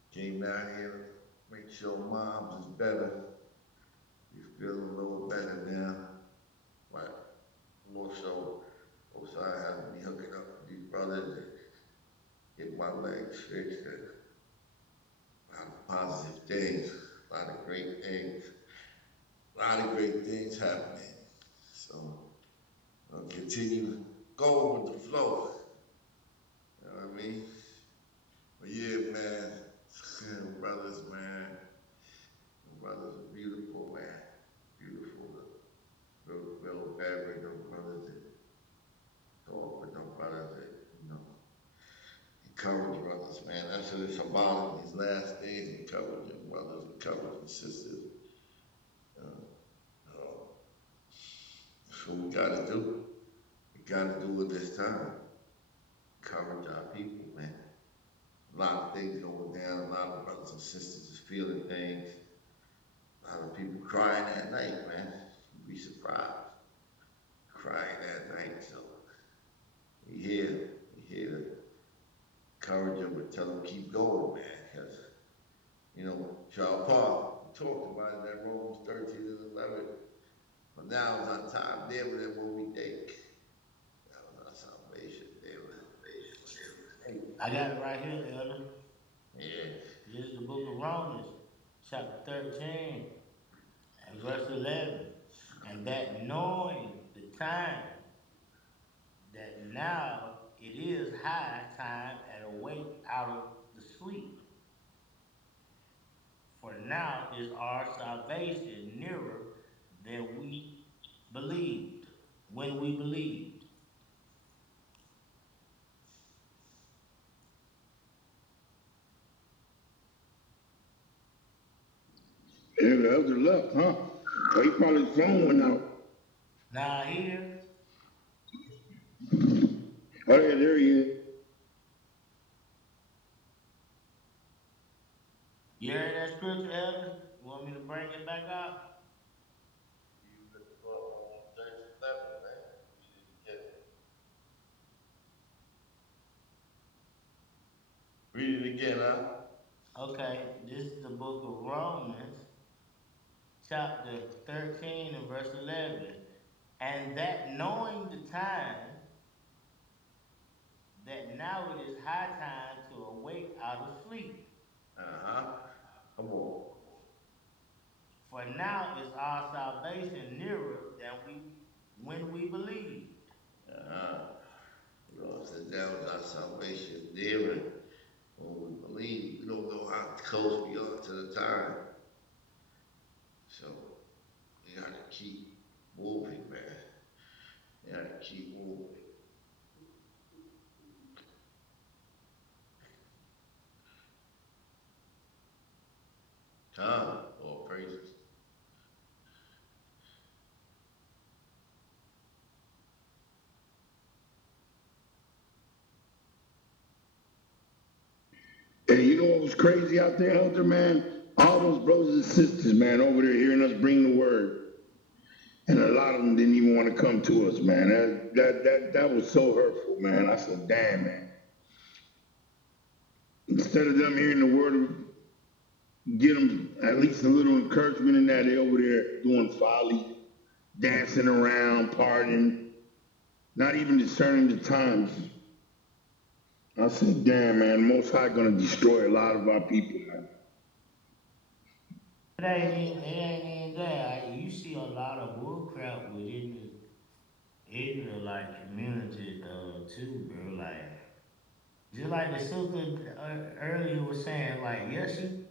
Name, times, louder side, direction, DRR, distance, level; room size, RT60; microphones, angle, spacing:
voice 1, 0.1-1.0 1.5-3.2 4.3-6.1 6.9-7.1 7.8-8.5 9.1-11.7 12.6-14.1 15.5-18.9 19.5-21.1 21.6-22.1 23.1-24.0 24.4-25.6 26.8-27.8 28.6-29.6 29.9-31.6 32.0-32.3 32.6-34.2 34.8-35.5 36.2-38.2 39.5-41.2 41.8-42.2 42.6-48.0 49.2-49.4 50.0-50.4 51.1-52.9 53.9-55.1 56.2-57.5 58.5-62.2 63.2-65.2 65.5-66.3 67.5-69.2 70.0-70.6 70.9-71.5 72.6-75.1 75.9-76.2 76.5-77.2 77.5-79.8 80.8-83.3 84.1-85.8 86.4-87.2 89.3-90.2 94.1-94.4 95.6-95.7 104.4-104.5 110.5-110.6 111.5-111.6 124.2-124.7 124.9-125.0 140.2-141.3 141.6-141.7 142.0-142.6 143.1-143.2 143.4-143.6 148.3-149.3 165.0-165.8 166.2-166.5 173.6-174.3 174.6-174.8 175.1-177.6 177.9-178.0 178.4-181.7 183.5-183.8 184.6-185.4 185.9-186.8 187.2-187.6 187.8-189.0 190.3-190.4 191.0-191.1 192.8-192.9 196.7-197.1 197.4-198.0 200.0-200.1, left 2 dB, 90° left, 7 dB, 6.6 m, -37 dB
voice 2, 86.0-86.7 87.4-88.6 90.1-91.2 91.9-93.0 94.0-95.0 95.3-97.8 99.3-100.3 100.6-103.4 103.7-104.2 106.6-109.4 109.9-110.6 111.3-111.9 112.5-113.4 126.7-127.5 135.8-137.1 137.4-138.7 149.9-152.3 153.6-156.1 156.8-159.0 161.0-164.3 165.9-166.0 168.3-171.4 172.0-173.1 174.5-174.7 242.4-246.7 247.7-251.1 251.9-255.3, equal, 5° left, 3 dB, 7.6 m, -37 dB
voice 3, 122.7-123.9 124.5-125.8 129.2-129.8 130.1-131.1 208.5-208.6 208.9-211.0 211.4-214.5 215.3-221.2 221.8-222.0 223.5-225.0 226.1-230.0 230.7-232.5 233.6-235.3 236.8-240.2, left 2 dB, 55° left, 8 dB, 1.5 m, -24 dB
27.0 x 21.0 x 8.6 m, 0.77 s
head